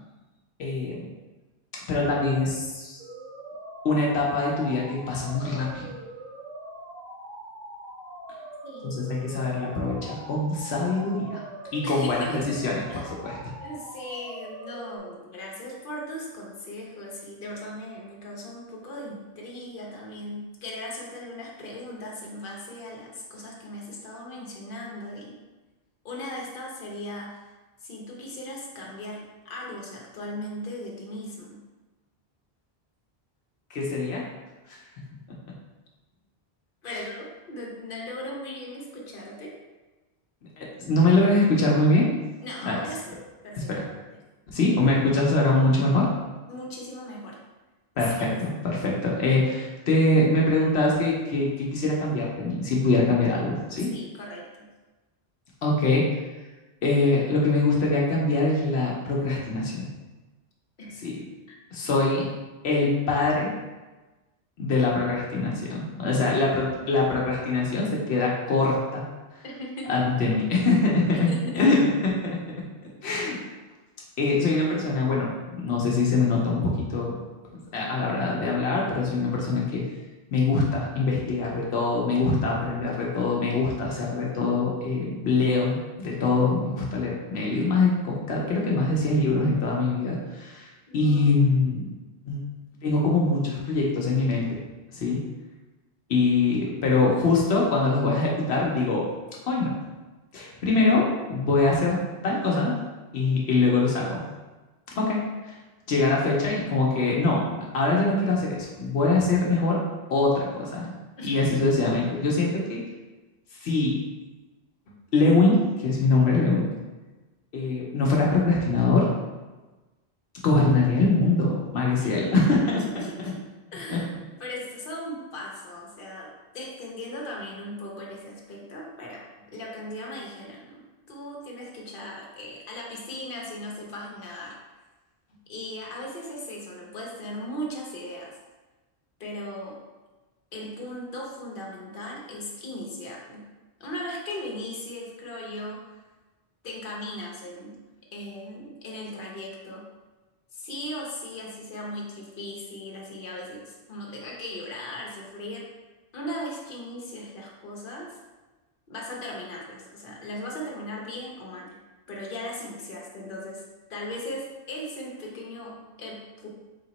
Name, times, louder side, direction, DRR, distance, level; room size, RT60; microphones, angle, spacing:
voice 1, 0.6-1.1 1.7-3.0 3.8-5.9 8.8-11.4 11.7-13.5 33.7-34.3 34.7-35.1 36.9-37.0 40.6-42.1 42.6-42.8 43.7-43.8 44.5-46.1 48.0-53.9 55.6-56.1 56.8-59.9 61.0-61.2 61.7-62.3 62.6-63.5 64.6-69.1 69.9-72.4 72.8-73.4 74.2-77.2 77.5-79.9 80.3-91.9 92.2-92.4 92.8-94.6 94.9-95.2 96.1-99.1 99.5-99.8 100.3-102.8 103.1-104.2 105.0-105.6 105.9-109.8 110.1-110.9 111.2-112.8 113.5-114.0 115.1-116.7 117.5-119.1 120.4-123.3 123.9-124.0, left 3 dB, 85° left, -3 dB, 1.0 m, -23 dB
sound 1, 3.0-15.0, right 1 dB, 40° right, 1.4 m, -42 dB
voice 2, 8.6-9.5 11.8-12.4 12.9-13.1 13.6-25.3 26.0-27.4 27.8-31.6 36.8-39.5 42.4-43.2 43.4-43.9 46.5-47.4 48.2-48.4 53.9-54.7 60.8-60.9 69.4-69.9 71.1-71.6 74.2-74.4 90.9-91.4 111.2-111.6 122.0-123.4 123.7-124.1 124.4-126.3 126.5-130.8 131.1-134.6 135.5-138.3 139.2-139.8 140.5-143.4 143.8-145.9 146.6-147.8 148.1-149.8 150.5-155.6 156.1-158.2 158.9-161.7 162.1-163.6 163.9-166.5, left 1 dB, 60° left, -2 dB, 1.0 m, -38 dB
3.4 x 2.9 x 4.1 m, 1.2 s
omnidirectional pair, 1.1 m